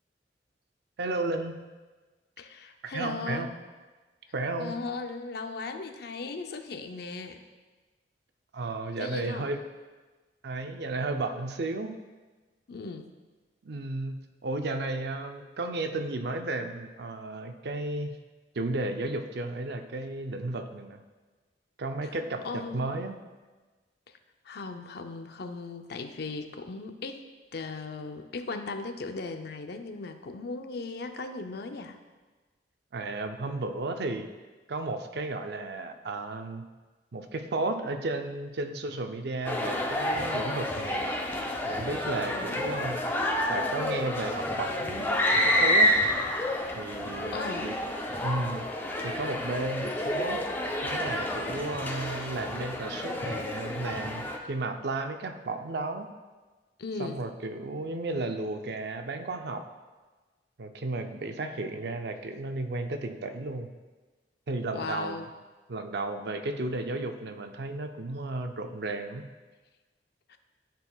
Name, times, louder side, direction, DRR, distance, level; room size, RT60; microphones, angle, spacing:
voice 1, 1.0-1.5 2.8-3.5 4.3-4.7 8.5-9.6 10.4-11.9 13.6-18.2 18.5-21.0 21.8-23.2 32.9-34.3 34.7-36.7 37.1-41.1 41.6-43.0 43.5-46.0 46.7-47.7 48.2-48.6 49.0-50.4 50.8-56.1 57.0-59.7 60.6-63.7 64.5-65.2 65.7-69.3, right 2 dB, 65° right, 6 dB, 0.6 m, -33 dB
voice 2, 2.4-3.5 4.6-7.4 9.0-9.5 12.7-13.1 22.0-22.2 22.4-22.9 24.1-24.2 24.4-32.0 42.3-42.6 47.3-47.7 56.8-57.2 64.7-65.3 70.3-70.4, left 3 dB, 60° left, 7 dB, 0.5 m, -37 dB
sound 1, 39.4-54.4, left 1 dB, 10° left, 0.6 m, -29 dB
13.0 x 4.5 x 2.3 m, 1.3 s
head